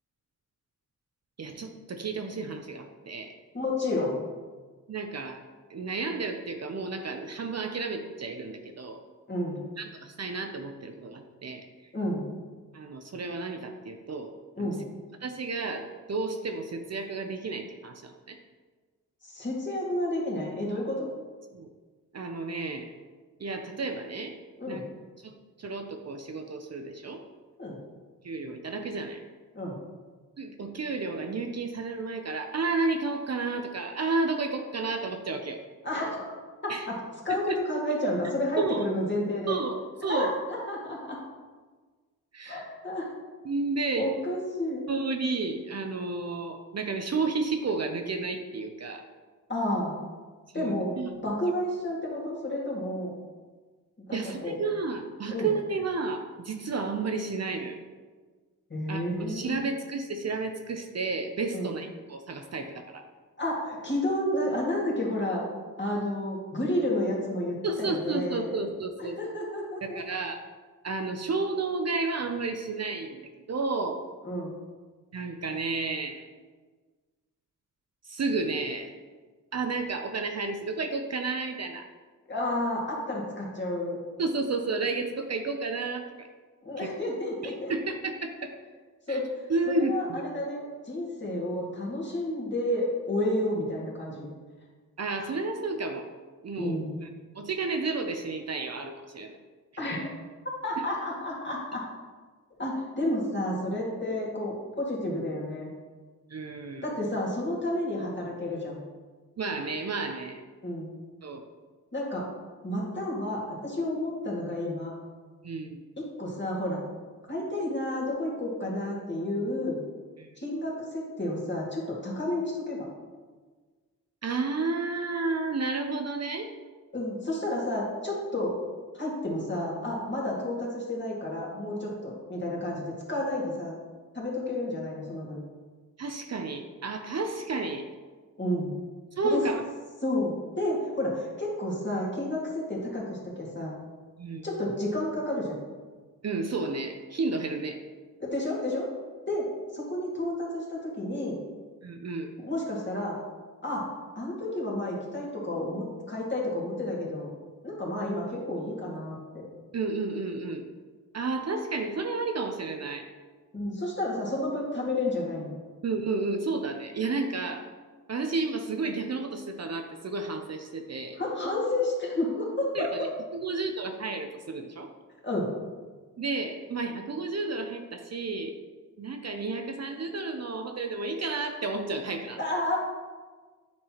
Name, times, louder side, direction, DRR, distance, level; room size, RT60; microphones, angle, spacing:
voice 1, 1.4-3.3 4.9-5.4 5.7-9.0 9.8-11.7 12.7-14.3 14.6-14.7 15.2-18.4 21.5-21.7 22.1-22.9 23.4-24.4 24.7-24.9 25.2-27.2 28.2-29.2 30.4-35.6 36.7-36.9 37.3-37.5 38.6-38.9 39.5-40.3 42.3-42.6 43.4-44.1 44.9-49.1 50.6-51.2 54.1-57.8 58.9-63.0 67.6-69.2 69.8-70.4 70.8-74.0 75.1-76.3 78.0-78.9 79.5-81.9 84.2-86.3 86.8-86.9 87.4-88.5 89.1-89.2 89.5-90.2 95.0-96.1 96.4-96.8 97.3-99.4 100.8-100.9 106.3-106.9 109.4-110.4 111.2-111.4 115.4-115.8 120.2-120.3 124.2-126.5 136.0-137.9 139.2-139.6 144.2-144.4 146.2-147.8 151.8-152.3 159.7-160.7 161.1-163.1 165.8-167.7 168.1-171.2 172.7-173.1 173.3-174.9 176.2-178.6 179.0-182.4, right 3 dB, 45° right, 5 dB, 0.6 m, -32 dB
voice 2, 3.5-4.2 9.3-9.6 11.9-12.2 14.6-14.8 19.2-21.1 24.6-24.8 27.6-27.8 29.5-29.8 35.8-36.3 36.6-36.9 37.3-39.5 40.1-41.2 42.5-43.1 44.0-44.8 49.5-49.9 50.5-51.0 51.2-53.2 54.1-54.6 55.3-55.5 58.7-59.7 61.5-61.7 63.4-65.4 65.8-68.5 69.0-70.0 74.2-74.5 82.3-84.0 86.6-87.7 89.1-89.3 89.7-94.3 96.6-96.9 99.8-100.1 100.6-101.8 102.6-105.7 106.8-108.8 110.6-110.9 111.9-112.3 112.6-114.9 116.0-116.8 117.3-119.8 120.4-122.9 126.9-128.5 128.9-133.7 134.1-135.4 138.4-138.7 139.2-139.4 140.0-143.8 144.4-145.6 148.2-148.9 149.3-149.5 149.7-151.4 152.4-153.2 153.6-157.3 157.6-159.2 163.5-165.5 171.2-172.9 175.2-175.5 182.4-182.8, left 1 dB, 30° left, -4 dB, 2.1 m, -31 dB
9.3 x 4.4 x 2.9 m, 1.4 s
cardioid pair, 75°, 35 cm